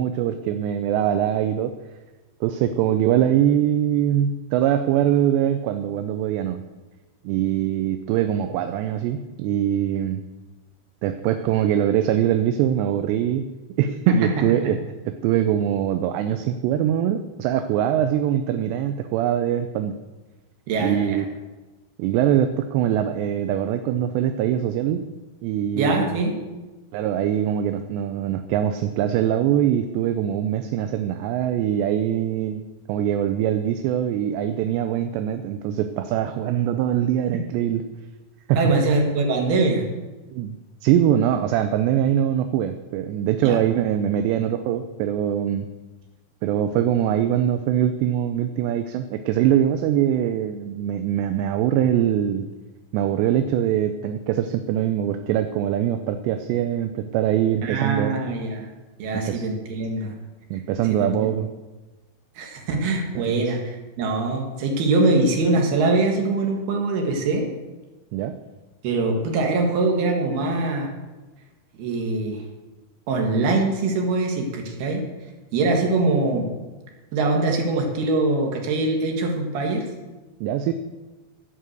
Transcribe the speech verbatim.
mucho porque me, me daba lag y todo. Entonces como que igual ahí trataba de jugar de vez en cuando, cuando podía no. Y tuve como cuatro años así y después como que logré salir del vicio, me aburrí y estuve, estuve como dos años sin jugar más o menos. O sea, jugaba así como intermitente, jugaba de vez en cuando. Ya, ya, ya. Y, y claro, después como en la, eh, ¿te acordás cuando fue el estallido social? Y Ya, sí. claro, ahí como que nos, nos- nos quedamos sin clase en la U y estuve como un mes sin hacer nada y ahí como que volví al vicio y ahí tenía buen internet, entonces pasaba jugando todo el día, era increíble. Claro, cuando se fue pandemia. Sí, pues no, o sea, en pandemia ahí no, no jugué. De hecho, ahí Ya. me, me metía en otro juego, pero, pero fue como ahí cuando fue mi último, mi última adicción. Es que ¿sabes lo que pasa? Que me, me, me aburre el, me aburrió el hecho de tener que hacer siempre lo mismo, porque eran como las mismas partidas siempre, estar ahí empezando, Ah, ya. Ya, sí te empe- entiendo. Sí empezando te de a entiendo. poco. Buena. No, sabes que yo me vicié una sola vez así como en un juego de P C, ¿Ya? pero puta, era un juego que era como más eh, online, si se puede decir, ¿cachai? Y era así como, puta, onda así como estilo, ¿cachai? El Age of Empires. ¿Ya? Sí.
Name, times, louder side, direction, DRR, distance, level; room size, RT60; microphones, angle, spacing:
voice 1, 0.0-1.7 2.4-6.6 7.2-10.2 11.0-13.5 13.8-14.8 15.0-19.9 20.8-21.3 22.0-25.0 25.4-26.1 26.9-32.6 32.9-37.8 38.5-38.6 40.3-45.7 46.4-52.5 52.9-58.2 59.3-59.5 60.5-61.5 63.2-63.5 68.1-68.3 80.4-80.7, right 10 dB, 80° right, 8 dB, 2.8 m, -23 dB
voice 2, 14.1-14.4 20.7-21.2 25.8-26.4 38.5-39.9 43.4-43.6 57.6-58.7 59.0-60.2 60.9-61.3 62.4-67.5 68.8-70.9 71.7-72.4 73.1-75.0 75.5-76.5 77.1-79.9, right 3 dB, 65° right, 2 dB, 3.6 m, -23 dB
11.5 x 8.4 x 8.0 m, 1.2 s
omnidirectional pair, 5.1 m